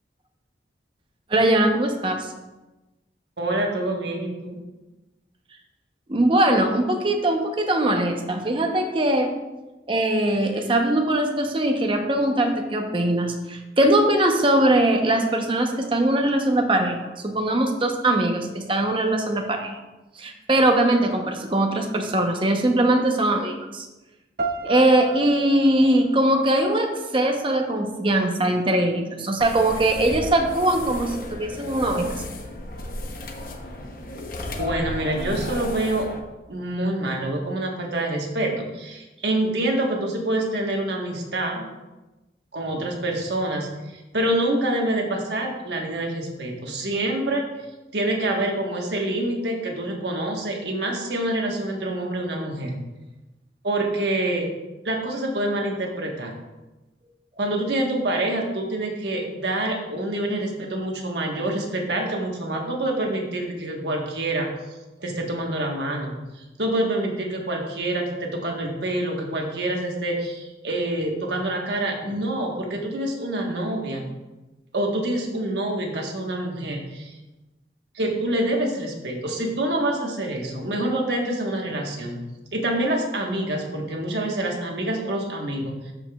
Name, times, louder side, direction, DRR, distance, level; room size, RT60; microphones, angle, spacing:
voice 1, 1.3-2.3 6.1-9.3 9.9-19.8 20.2-23.9 24.6-32.1, right 1 dB, 30° right, 3 dB, 0.8 m, -21 dB
voice 2, 3.4-4.6 34.6-36.1 36.5-41.7 42.5-47.5 47.9-52.8 53.6-54.5 54.8-56.3 57.4-64.5 65.0-74.0 74.7-77.2 77.9-82.2 82.5-85.9, right 1 dB, 70° right, 0 dB, 1.3 m, -26 dB
sound 1, 24.4-27.4, right 3 dB, 55° right, 0.5 m, -34 dB
sound 2, 29.4-36.2, left 2 dB, 50° left, 0.8 m, -34 dB
12.5 x 5.0 x 2.3 m, 1.1 s
head